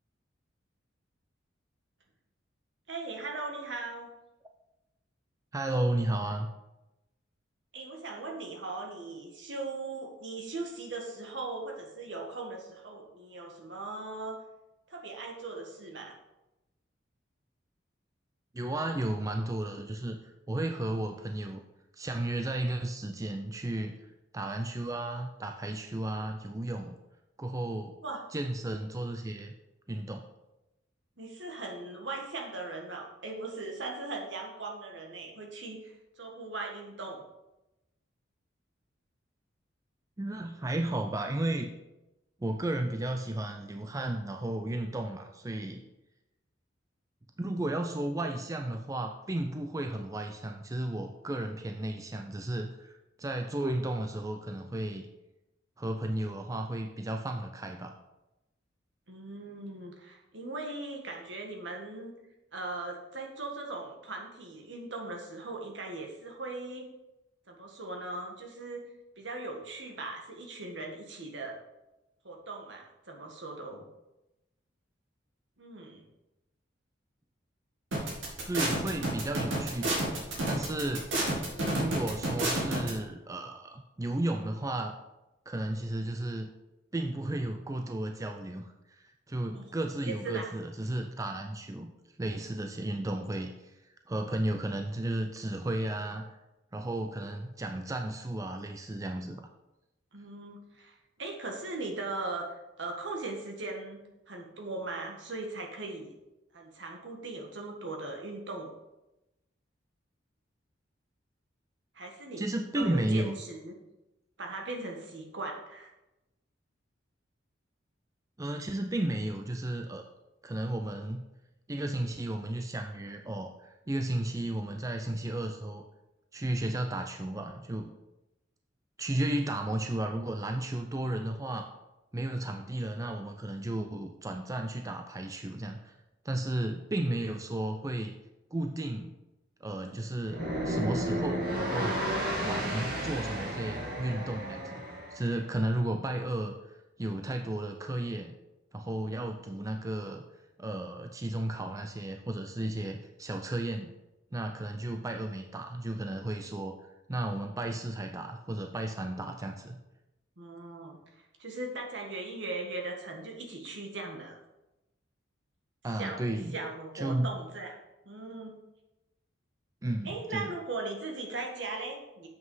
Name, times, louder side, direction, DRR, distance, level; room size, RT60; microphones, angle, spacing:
voice 1, 2.9-4.1 7.7-14.4 14.9-16.2 28.0-28.2 31.2-37.2 59.1-62.1 62.5-66.9 67.5-68.8 69.2-71.6 72.2-73.9 75.6-76.0 89.5-89.7 90.0-90.5 100.1-104.0 104.3-106.1 106.5-108.7 111.9-112.4 112.7-113.7 114.4-115.9 160.4-164.4 166.0-167.8 168.0-168.5 170.0-172.3, right 2 dB, 70° right, 1 dB, 1.6 m, -39 dB
voice 2, 5.5-6.5 18.5-20.2 20.5-21.6 21.9-27.0 27.4-27.9 28.3-29.5 29.9-30.2 40.2-41.7 42.4-45.8 47.4-55.1 55.8-57.9 78.5-80.0 80.4-81.1 81.7-85.0 85.5-86.5 86.9-91.9 92.2-93.7 94.1-96.2 96.7-99.5 112.4-113.4 118.4-120.1 120.4-121.2 121.7-125.8 126.3-128.0 129.0-131.7 132.1-135.9 136.2-138.1 138.5-139.1 139.6-142.0 142.4-144.8 145.1-148.4 148.7-150.2 150.6-153.9 154.3-156.8 157.1-159.8 165.8-166.6 166.9-167.3 169.8-170.5, right 1 dB, 15° right, 5 dB, 0.4 m, -34 dB
sound 1, 77.9-82.9, right 1 dB, 85° right, 2.3 m, -29 dB
sound 2, 140.2-145.3, equal, 50° right, 2.0 m, -33 dB
7.5 x 6.1 x 5.5 m, 0.97 s
head